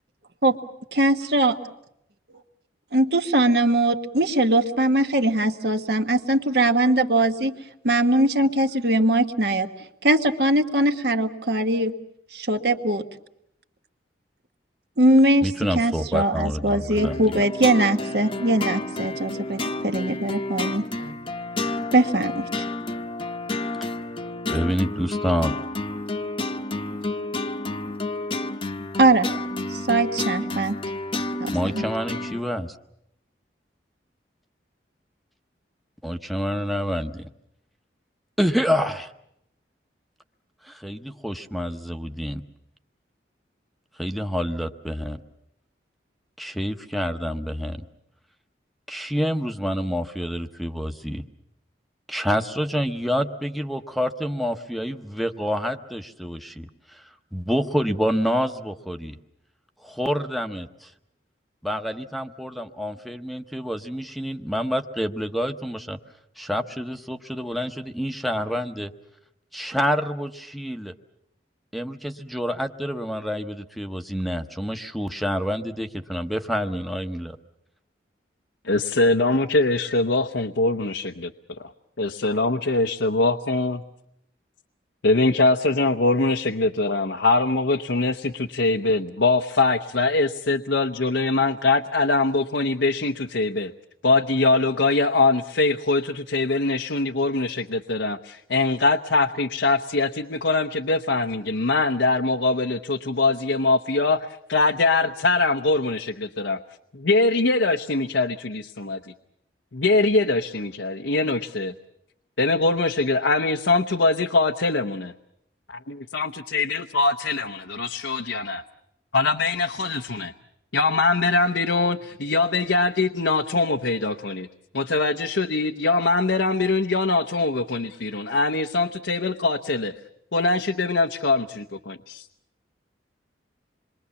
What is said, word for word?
خب کسرا دوستان مود میشه لطفا، من خیلی حساسم اصلا تو روند بازی. ممنون میشم کسی روی مایک نیاد. کسرا گانت گان خرابکاری شده بود. مرسی کسرا از بازی خوبت. یه لحظه یه لحظه اجازه بدید پلیر بره پایین. بفرمایید. ببینید دوستان، آره سایت شهروند. مایک من کی بست؟ مایک من نبندی. خیلی خوشمزه بودین، خیلی حال داد بهم، کیف کردم بهم. کی امروز منو مافیا داره توی بازی؟ کسرا جان یاد بگیر با کارت مافیایی وقاحت داشته باشی، بخوری با ناز بخوری. خوردمت، بغلیت هم خوردم. آنفر میین توی بازی میشینین، من باید قبلگاهتون باشم. شب شده صبح شده بلند شده این شهرونده چرب و چیل. امروز کسی جرأت داره به من رأی بده توی بازی؟ نه، چون من شو شهروند دکتونم. بفرمایین آقای میلاد. استعلامو که اشتباه خون، قربون شکلت برم. استعلامو که اشتباه خون. ببین کسرا جان قربون شکلت برم، هر موقع تونستی تو تیبل با فکت و استدلال جلوی من قطع علم بکنی بشین تو تیبل. با دیالوگای آن فیر خودتو تو تیبل نشوندی قربون شکلت برم. انقدر تخریب شخصیتیت میکنم که بفهمین که من در مقابل تو تو بازی مافیا قدرترم قربون شکلت برم. گریه داشتی میکردی تو لیست اومدی، گریه داشتی میکردی. این یه نکته. ببین قربون شکلت، امیرسام تو بازی قاتلمونه، امیرسام تو تیبل قاتلمونه، درست شد یا نه؟ حالا بین خودتونه، یا من برم بیرون یا بگردید ناتومو پیدا کنید. متوجه شدید؟ یا من برم بیرون یا ناتومو بکنید بیرون. امیرسام تو تیبل قاتله. بلند شید ببینم چیکار میتونید بکنید.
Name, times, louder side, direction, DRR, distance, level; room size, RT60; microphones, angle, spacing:
voice 1, 1.0-1.5 2.9-7.6 7.8-9.7 10.0-11.9 12.5-13.0 15.0-21.1 21.9-22.5 29.0-29.3 29.7-30.7 31.4-31.9, right 1 dB, 60° right, 7 dB, 1.4 m, -21 dB
voice 2, 15.4-17.4 23.8-23.9 24.5-25.5 31.5-32.7 36.0-37.3 38.4-39.1 40.6-42.4 44.0-45.2 46.4-47.8 48.9-51.2 52.1-57.0 57.3-59.2 59.8-60.9 61.6-66.0 66.4-68.9 69.5-70.9 71.7-77.4, equal, ahead, 6 dB, 0.9 m, -27 dB
sound 1, 17.0-32.4, left 2 dB, 30° left, 0.9 m, -30 dB
voice 3, 78.6-81.3 81.6-81.7 82.0-83.8 85.0-93.7 94.0-106.6 106.9-109.0 109.7-111.7 112.4-115.1 115.7-118.6 119.1-120.3 120.7-124.5 124.7-129.9 130.3-132.3, left 3 dB, 90° left, 5 dB, 0.9 m, -22 dB
27.0 x 23.0 x 7.1 m, 0.78 s
head